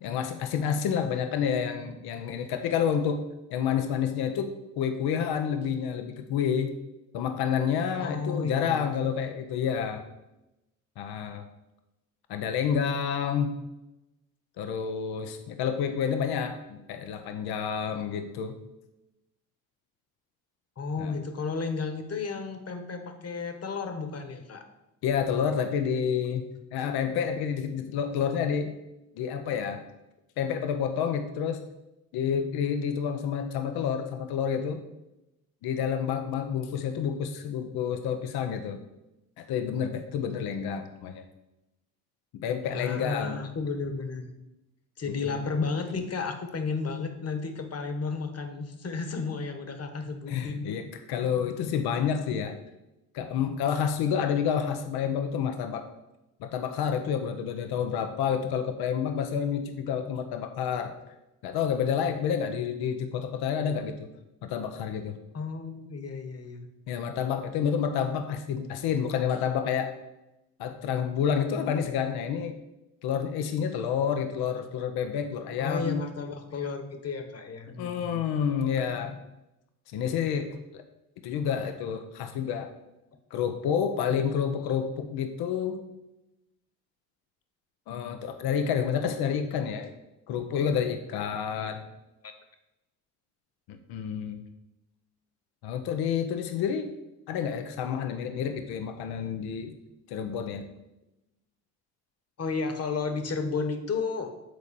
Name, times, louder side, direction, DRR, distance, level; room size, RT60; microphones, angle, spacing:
voice 1, 0.0-3.2 3.5-6.7 7.1-10.0 11.0-11.4 12.3-13.6 14.6-18.6 21.0-21.1 25.0-26.4 26.7-28.8 29.2-29.8 30.4-31.6 32.1-34.8 35.6-38.8 39.4-41.2 42.3-43.4 45.1-45.4 50.3-52.6 53.1-55.9 56.4-60.9 61.4-64.1 64.4-65.2 66.9-69.9 70.6-72.6 73.0-76.0 77.8-79.2 79.9-80.8 81.2-82.7 83.3-85.8 87.9-89.9 90.3-91.8 93.7-94.4 95.6-96.9 97.3-99.7 100.1-100.6, left 7 dB, 75° left, 7 dB, 0.9 m, -29 dB
voice 2, 8.0-8.9 20.8-24.6 42.7-44.3 45.0-50.7 65.3-66.7 75.6-78.2 84.1-84.5 92.2-92.3 102.4-104.3, left 4 dB, 40° left, 7 dB, 1.3 m, -33 dB
8.0 x 4.0 x 6.9 m, 0.94 s
supercardioid pair, 75°, 38 cm